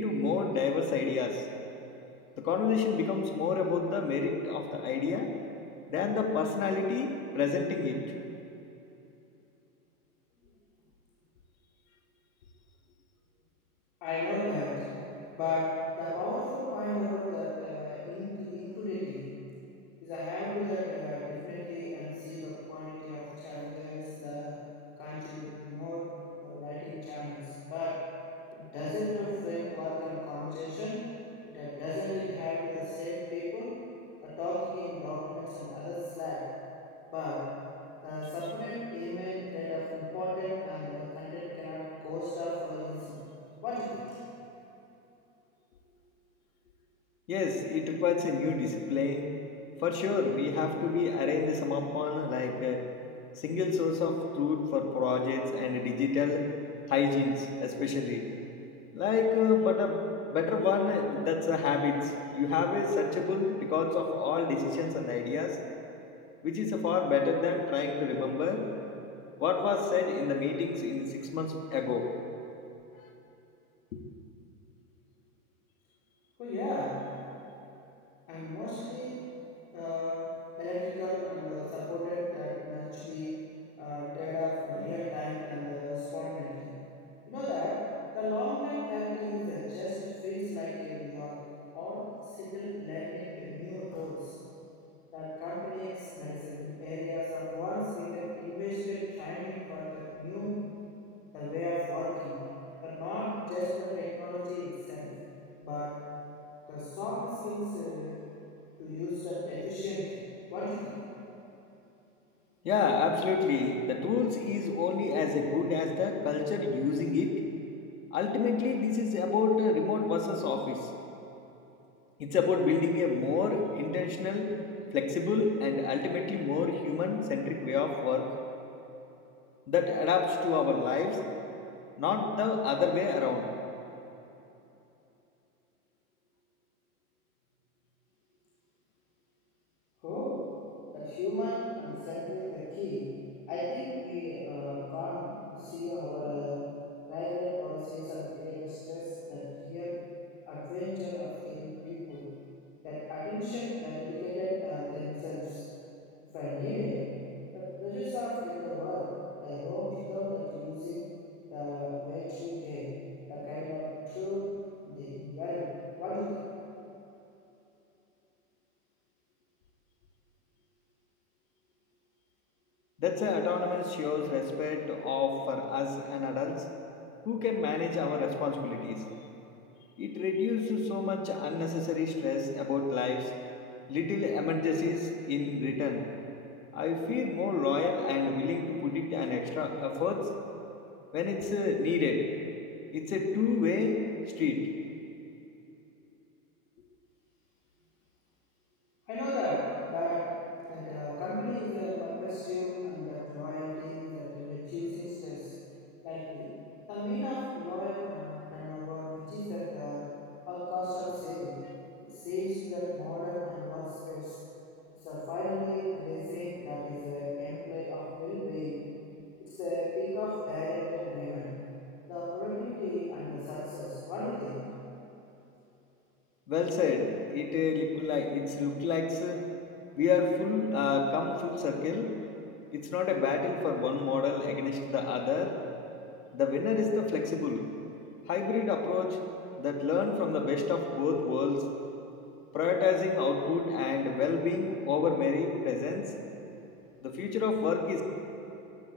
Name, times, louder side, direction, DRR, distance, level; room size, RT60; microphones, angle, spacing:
voice 1, 0.0-1.5 2.3-5.3 5.9-8.0 47.3-49.3 49.8-52.8 53.4-56.5 56.9-58.3 58.9-60.0 60.3-65.6 66.4-68.7 69.4-72.1 73.0-73.1 73.9-74.0 112.6-117.3 118.1-120.9 122.2-124.5 124.9-128.3 129.7-131.2 132.0-133.5 173.0-176.6 177.3-179.0 180.0-183.3 183.9-186.0 186.7-190.3 191.1-192.3 192.9-194.0 194.4-194.7 226.5-229.4 230.0-232.1 232.7-235.5 236.3-237.6 238.3-239.2 239.6-241.6 242.5-246.1 247.0-248.0, left 5 dB, 65° left, 2 dB, 2.8 m, -29 dB
voice 2, 14.0-14.9 15.3-19.4 20.0-24.6 25.0-26.1 26.4-28.0 28.5-31.1 31.4-33.8 34.2-36.5 37.1-37.5 38.0-43.2 43.6-44.2 76.4-77.1 78.3-79.4 79.7-83.4 83.8-86.8 87.3-87.9 88.1-91.4 91.7-94.4 95.1-100.6 101.3-102.5 102.8-105.1 105.6-106.0 106.7-108.3 108.8-111.0 140.0-140.5 140.9-143.2 143.5-146.7 147.0-150.0 150.5-152.4 152.8-155.6 156.3-157.1 157.5-161.1 161.5-163.0 163.3-164.5 164.8-166.4 199.1-200.3 200.7-205.6 206.0-206.5 206.9-210.1 210.5-211.6 212.0-214.4 215.0-218.9 219.4-221.6 222.1-224.6, left 2 dB, 35° left, -5 dB, 3.7 m, -36 dB
20.5 x 16.0 x 8.0 m, 3.0 s
hypercardioid pair, 165°, 45 cm